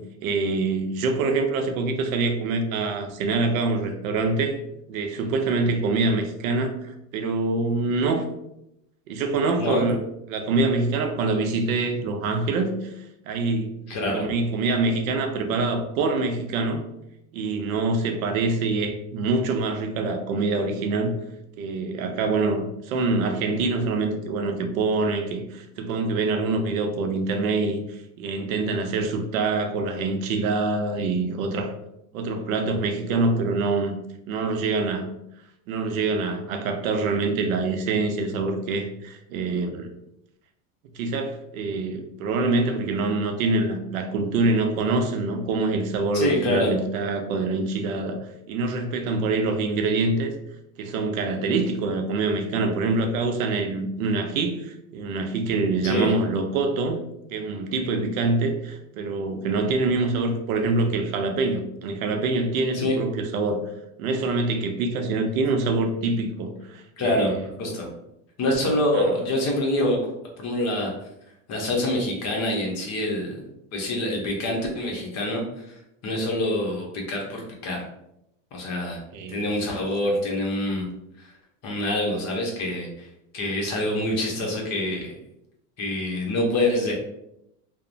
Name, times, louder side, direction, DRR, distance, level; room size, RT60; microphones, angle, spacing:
voice 1, 0.2-4.6 4.9-8.3 9.1-10.0 10.3-13.8 14.1-16.8 17.3-21.2 21.6-31.7 32.1-33.9 34.3-35.1 35.7-39.9 40.9-50.3 50.8-57.0 57.3-63.6 64.0-67.4 68.9-69.2 79.1-79.4, right 3 dB, 90° right, 6 dB, 0.6 m, -25 dB
voice 2, 13.9-14.3 46.1-46.7 55.8-56.1 62.7-63.0 67.0-67.9 68.4-70.0 70.4-70.9 71.5-73.4 73.7-77.9 78.5-79.0 79.3-80.9 81.2-81.3 81.6-83.1 83.3-85.2 85.8-86.9, left 1 dB, 40° left, 0 dB, 0.9 m, -26 dB
2.8 x 2.1 x 2.5 m, 0.82 s
supercardioid pair, 115°, 40 cm